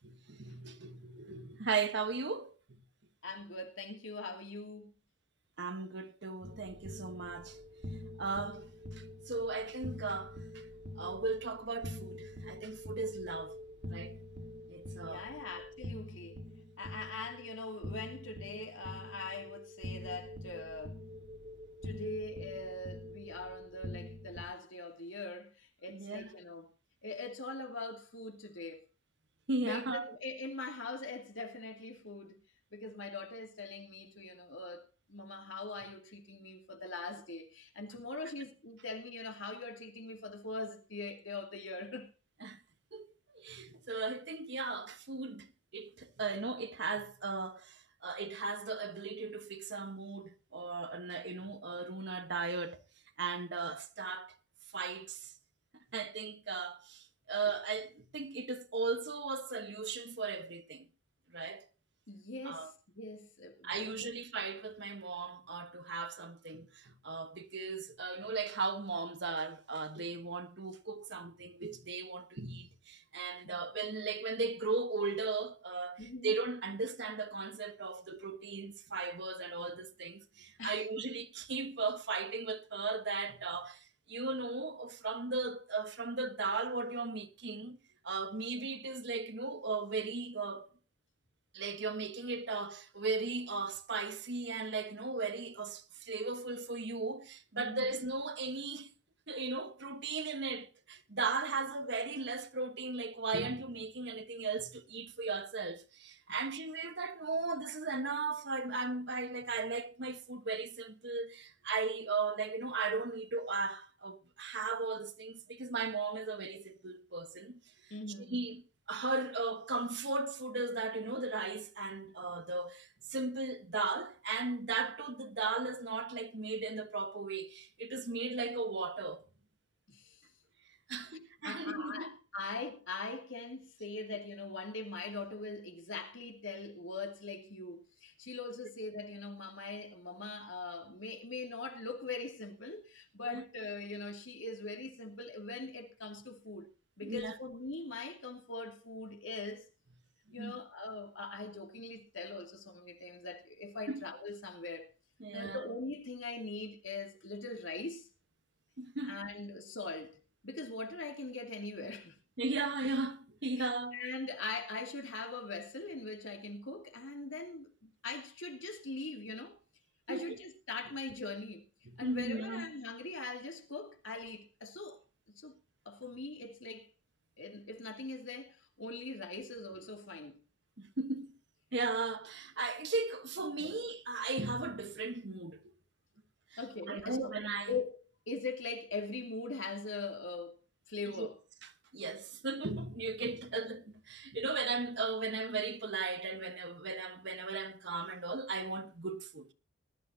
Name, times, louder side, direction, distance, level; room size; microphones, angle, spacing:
voice 1, 0.0-2.5 5.6-7.6 8.2-8.7 8.9-10.7 11.0-13.5 13.9-14.1 14.7-15.3 25.9-26.3 29.5-30.1 42.4-42.6 42.9-45.5 45.7-52.8 53.2-54.3 54.7-55.3 55.9-60.9 61.3-61.7 62.4-62.7 63.6-83.8 84.1-87.8 88.0-90.7 91.5-98.9 99.3-117.6 118.2-118.6 118.9-129.2 130.9-132.1 143.2-143.4 147.0-147.3 150.4-150.6 153.9-154.0 155.2-155.6 158.8-159.2 162.4-164.0 170.1-170.4 171.8-172.7 180.8-181.3 181.7-185.7 186.8-187.7 191.2-191.3 191.9-199.5, right 3 dB, 60° right, 1.3 m, -37 dB
voice 2, 3.2-4.9 15.0-16.4 16.8-20.9 21.8-26.7 27.0-28.9 29.6-32.4 32.7-42.1 62.1-62.7 63.0-64.1 76.0-76.3 80.6-80.8 97.6-97.9 106.3-106.4 117.9-118.3 129.9-130.2 131.4-146.7 147.0-149.7 150.3-154.9 155.3-158.1 159.0-160.2 160.4-162.2 163.6-169.6 170.1-171.7 172.0-175.0 175.4-175.6 175.9-176.9 177.4-180.4 183.6-183.8 186.6-187.4 187.7-188.0 188.3-190.6 190.9-191.4, left 3 dB, 75° left, 2.6 m, -42 dB
sound 1, 6.4-24.4, left 1 dB, 40° right, 1.9 m, -46 dB
20.0 x 12.0 x 2.8 m
head